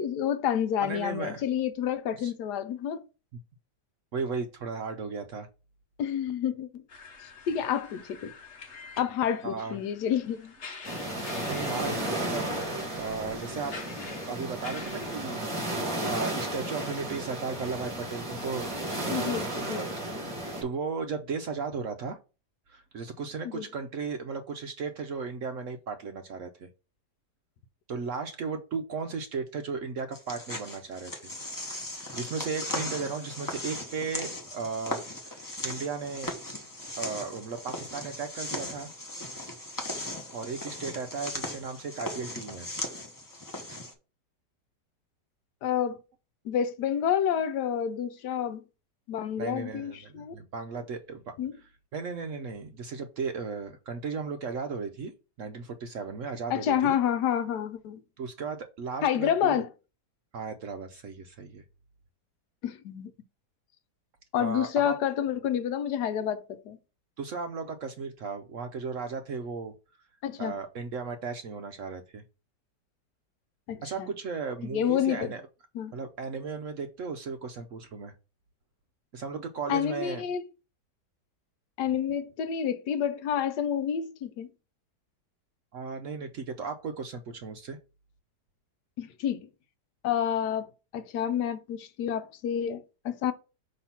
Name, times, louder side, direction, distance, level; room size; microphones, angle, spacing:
voice 1, 0.0-3.0 6.0-6.8 7.5-8.3 9.0-10.5 19.1-19.8 23.4-23.7 45.6-46.0 46.4-48.6 49.1-50.4 51.4-51.5 56.5-58.0 59.0-59.7 62.6-63.1 64.3-66.8 70.2-70.5 73.7-74.1 74.6-75.3 75.7-75.9 79.7-80.4 81.8-84.5 89.0-89.5 90.0-90.7 90.9-93.3, left 9 dB, 75° left, 1.2 m, -29 dB
voice 2, 0.8-1.4 2.2-2.3 4.1-5.5 9.4-9.8 11.5-12.5 12.9-13.8 14.3-15.7 16.0-18.7 19.0-19.4 19.7-22.2 22.7-26.7 27.9-31.3 31.7-31.8 32.1-36.3 37.0-38.9 40.3-42.7 49.4-51.3 51.9-55.1 55.4-57.0 58.2-59.6 60.3-61.6 64.4-64.9 67.2-69.7 70.4-72.2 73.8-75.4 75.9-78.1 79.1-80.2 85.7-87.8, right 5 dB, 65° right, 0.8 m, -35 dB
sound 1, 6.9-15.4, left 4 dB, 50° left, 1.2 m, -46 dB
sound 2, 10.8-20.6, right 1 dB, 20° right, 1.6 m, -34 dB
sound 3, 30.1-43.9, left 1 dB, 15° left, 0.8 m, -38 dB
5.8 x 3.2 x 5.6 m
omnidirectional pair, 1.8 m